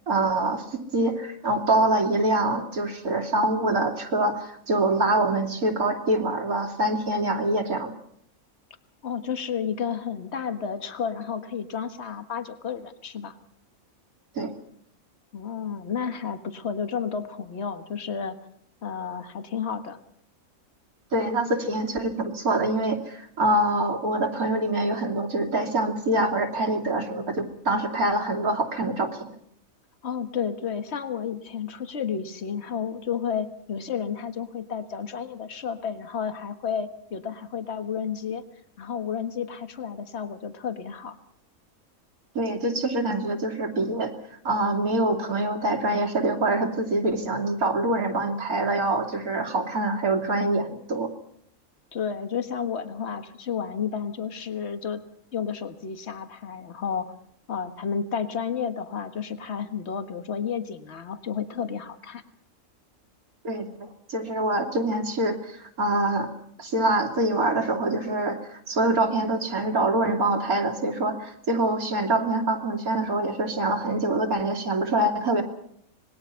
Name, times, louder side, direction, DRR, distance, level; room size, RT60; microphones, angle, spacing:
voice 1, 0.1-7.9 14.3-14.5 21.1-29.1 42.3-44.1 44.4-51.1 63.4-66.3 66.6-75.4, right 2 dB, 80° right, 4 dB, 3.2 m, -25 dB
voice 2, 9.0-13.4 15.3-18.4 18.8-20.0 30.0-38.4 38.8-41.2 51.9-55.0 55.3-57.1 57.5-62.2, left 7 dB, 50° left, 9 dB, 1.7 m, -31 dB
26.0 x 20.5 x 5.7 m, 0.68 s
omnidirectional pair, 1.5 m